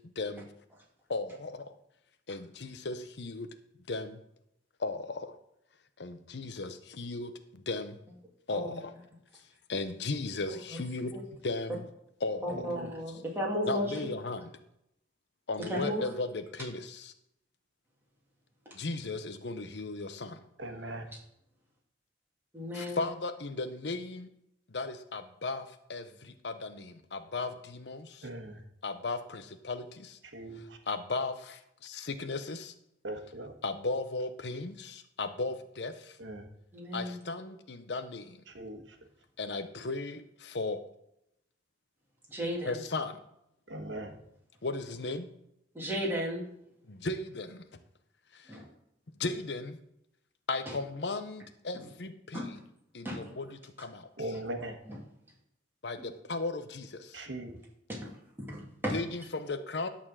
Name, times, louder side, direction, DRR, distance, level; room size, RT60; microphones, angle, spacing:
voice 1, 0.2-0.5 1.1-1.7 2.3-3.5 3.9-4.2 4.8-5.4 6.0-8.0 8.5-8.9 9.7-11.1 11.4-11.8 12.2-12.7 13.6-14.5 15.5-17.1 18.7-20.4 22.7-24.3 24.7-28.3 28.8-30.2 30.6-32.7 33.6-36.2 36.9-38.4 39.4-40.8 42.6-43.2 44.6-45.3 46.9-47.7 48.3-48.6 49.2-49.8 50.5-52.6 52.9-54.4 55.8-57.3 58.9-59.9, left 3 dB, 65° left, 10 dB, 0.8 m, -36 dB
voice 2, 12.4-14.1 15.7-16.1 22.5-23.0 36.7-37.2 42.3-42.8 45.7-46.4 48.5-48.6 52.3-52.5 53.0-53.2 54.9-55.0 57.9-58.1 58.4-58.9, equal, 10° right, -3 dB, 2.6 m, -34 dB
voice 3, 20.6-21.1 28.2-28.6 30.3-30.6 33.0-33.5 36.2-36.5 38.5-38.8 43.7-44.1 54.2-54.8 57.1-57.6, right 1 dB, 85° right, 5 dB, 1.3 m, -39 dB
11.0 x 4.3 x 7.4 m, 0.79 s
head